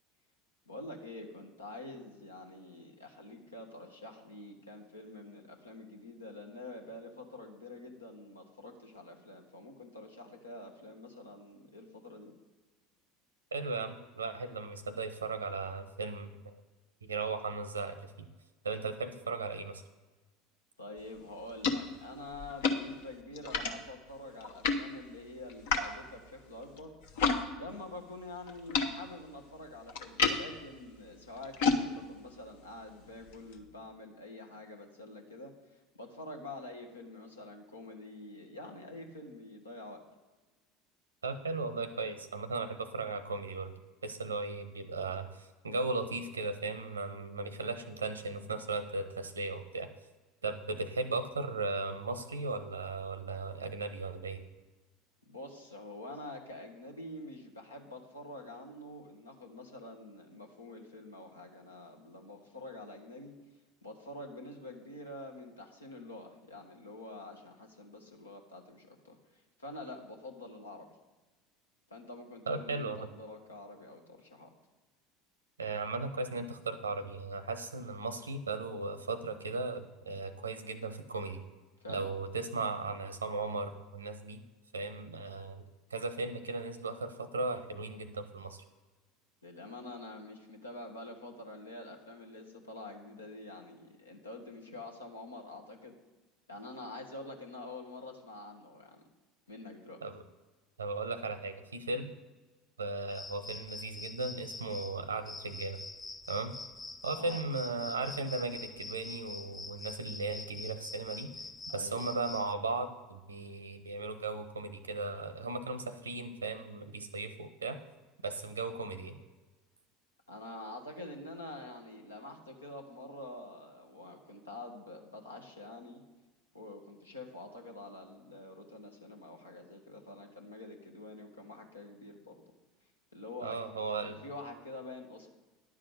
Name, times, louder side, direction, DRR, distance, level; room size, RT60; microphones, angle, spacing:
voice 1, 0.7-12.3 20.8-26.9 27.2-40.1 55.2-63.3 63.8-71.0 71.9-74.5 81.8-82.1 89.4-95.9 96.5-99.0 99.5-100.0 107.2-107.4 111.7-112.0 120.3-126.0 126.5-132.4 133.1-133.6 134.0-135.3, left 2 dB, 90° left, 3 dB, 1.2 m, -47 dB
voice 2, 13.5-16.6 17.0-18.3 18.6-19.8 41.2-43.7 44.0-49.9 50.4-54.4 72.5-73.1 75.6-81.4 81.9-84.4 84.7-85.6 85.9-88.6 100.0-100.2 100.8-102.1 102.8-105.8 106.3-106.5 107.0-111.3 111.7-117.8 118.2-119.2 133.4-134.2, right 3 dB, 85° right, 11 dB, 0.7 m, -37 dB
sound 1, 21.0-27.4 27.7-33.6, left 4 dB, 70° left, 1.0 m, -35 dB
sound 2, 103.1-112.5, left 3 dB, 15° left, 0.4 m, -45 dB
10.5 x 4.9 x 7.8 m, 1.2 s
figure-of-eight pair, 75°, 0 cm